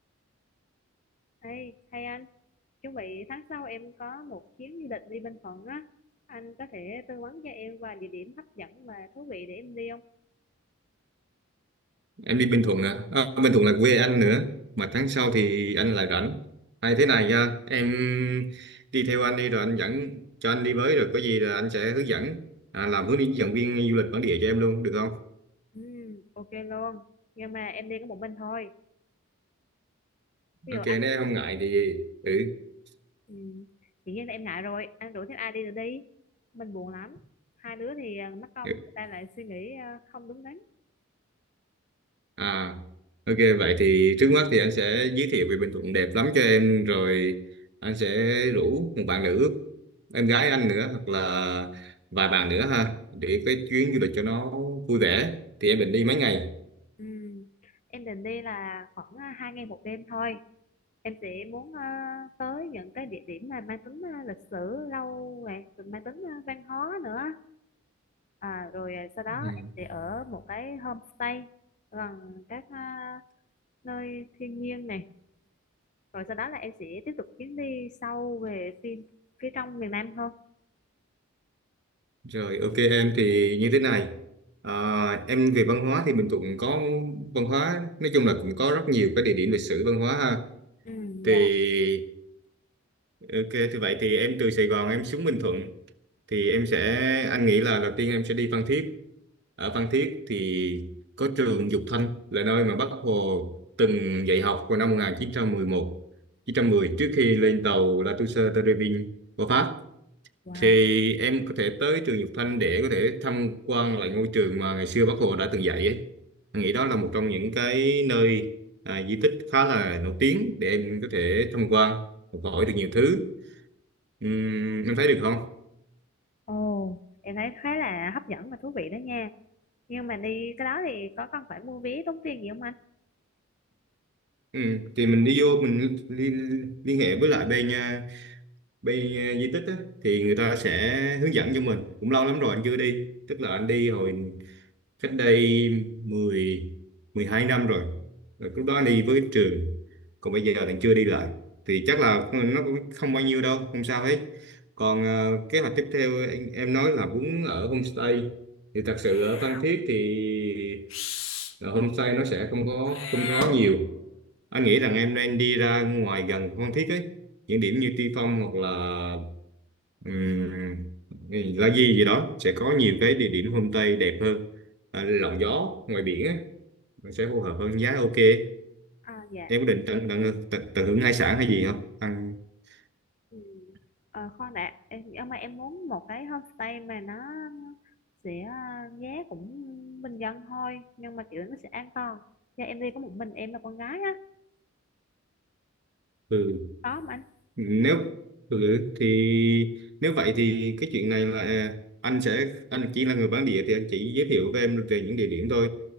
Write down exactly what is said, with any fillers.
Ê, hay anh, chuẩn bị tháng sau em có một chuyến du lịch đi Bình Thuận á. Anh có thể tư vấn cho em vài địa điểm hấp dẫn và thú vị để em đi không? Em đi Bình Thuận à? À, Bình Thuận là quê anh nữa, mà tháng sau thì anh lại rảnh. Hay thế này nha, em đi theo anh đi rồi anh dẫn cho anh đi với, rồi có gì là anh sẽ hướng dẫn, à, làm hướng dẫn viên du lịch bản địa cho em luôn được không? Ừm, ok luôn. Nhưng mà em đi có một mình thôi. Ví dụ Ok, anh, nếu em không ngại thì ừ. ừm, dĩ nhiên là em ngại rồi. Anh rủ thêm ai đi rồi đi. Mình buồn lắm. Hai đứa thì à, mắc công người ta lại suy nghĩ à, không đúng đắn. À, ok, vậy thì trước mắt thì anh sẽ giới thiệu về Bình Thuận đẹp lắm cho em, rồi anh sẽ rủ một bạn nữ, em gái anh nữa, hoặc là vài bạn nữa ha, để cái chuyến du lịch cho nó vui vẻ. Thì em định đi mấy ngày? Ừm, em định đi là khoảng à, hai ngày một đêm thôi. Em sẽ muốn ờ, tới những cái địa điểm mà mang tính ờ, lịch sử lâu này, rồi mang tính ờ, văn hóa nữa. À, rồi ờ, sau đó em sẽ ở một cái homestay gần các ờ, nơi thiên nhiên này. Rồi sau đó là em sẽ tiếp tục chuyến đi sâu về phía, phía trong miền Nam hơn. Rồi, ok em, thì như thế này, à, em về văn hóa thì Bình Thuận có văn hóa, nói chung là cũng có rất nhiều cái địa điểm lịch sử văn hóa ha. Ừ, Thì dạ. ok, thì vậy thì em từ Sài Gòn em xuống Bình Thuận thì em sẽ, anh nghĩ là đầu tiên em sẽ đi Phan Thiết. Ở Phan Thiết thì có trường Dục Thanh, là nơi mà Bác Hồ từng dạy học vào năm một nghìn chín trăm mười một, chín trăm mười, trước khi lên tàu La Tour Caribbean của Pháp. Wow. Thì em có thể tới trường Dục Thanh để có thể tham quan lại ngôi trường mà ngày xưa Bác Hồ đã từng dạy ấy. Anh nghĩ đó là một trong những cái nơi, à, di tích khá là nổi tiếng để em có thể tham quan, học hỏi được nhiều thứ. Ừm, em thấy được không? Ồ, em thấy khá là hấp dẫn và thú vị đó nha. Nhưng mà đi cái đó thì có cần phải mua vé tốn tiền gì không anh? Ừ, thì mình đi vô mình liên, liên hệ với lại bên à, bên à, di tích á, thì người ta sẽ hướng dẫn cho mình. Cũng lâu lắm rồi anh chưa đi, tức là anh đi hồi cách đây mười mười hai năm rồi, rồi lúc đó anh đi với trường, còn bây giờ thì chưa đi lại. Thì chắc là nó cũng không bao nhiêu đâu, không sao hết. Còn à, kế hoạch tiếp theo em, em nói là muốn ở homestay, thì thật sự ở Phan Thiết thì ở homestay nó sẽ không có không có nhiều. Anh nghĩ rằng em nên đi ra ngoài gần Phan Thiết ấy, những điểm như Tuy Phong hoặc là um, La Di gì đó, sẽ có nhiều cái địa điểm homestay đẹp hơn, à, lộng gió ngoài biển ấy, nó sẽ phù hợp hơn, giá ok. À, dạ. Em có định tận tận tận, tận hưởng hải sản hay gì không ăn? Ừ. Ờ, khoan đã, em nhưng mà em muốn một cái homestay mà nó sẽ ờ, giá cũng bình dân thôi, nhưng mà kiểu nó sẽ an toàn. Cho em đi có một mình em là con gái á, Ừ. có không anh? Nếu ừ, thì nếu vậy thì cái chuyện này là, à, anh sẽ anh chỉ là người bản địa thì anh chỉ giới thiệu với em về những địa điểm thôi.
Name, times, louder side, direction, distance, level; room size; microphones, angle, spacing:
voice 1, 1.4-2.3 2.8-5.9 6.3-10.0 25.7-27.0 27.4-28.7 30.7-31.0 33.3-33.7 34.1-36.0 36.5-37.2 37.6-40.6 57.0-60.4 61.0-67.4 68.4-71.5 71.9-73.2 73.8-75.0 76.1-79.1 79.4-80.3 90.8-91.5 110.5-110.8 126.5-129.3 129.9-132.7 179.0-179.5 183.3-183.8 184.1-187.8 188.2-192.2 192.6-194.2 196.8-197.2, left 4 dB, 35° left, 0.6 m, -36 dB
voice 2, 12.3-16.4 16.8-22.4 22.7-25.2 30.6-32.6 38.6-38.8 42.4-42.8 43.3-47.4 47.8-49.6 50.1-56.5 69.3-69.7 82.2-84.1 84.6-90.5 91.2-92.0 93.3-95.7 96.3-98.9 99.6-100.9 101.2-103.5 103.8-106.0 106.5-109.1 109.4-109.8 110.5-116.1 116.5-118.5 118.8-122.0 122.3-123.3 124.2-125.5 134.5-138.3 138.8-144.4 145.0-146.7 147.1-147.9 148.4-149.7 150.2-151.3 151.7-154.3 154.8-158.3 158.7-160.8 161.6-163.9 164.5-167.1 167.5-169.3 170.0-174.5 174.9-176.4 177.0-178.5 179.5-182.4 196.3-196.7 197.6-198.1 198.5-205.7, right 2 dB, 50° right, 1.1 m, -24 dB
Meow / Hiss, 159.0-159.7 160.9-161.5 162.9-164.1, left 6 dB, 70° left, 1.4 m, -33 dB
16.5 x 12.5 x 6.8 m
head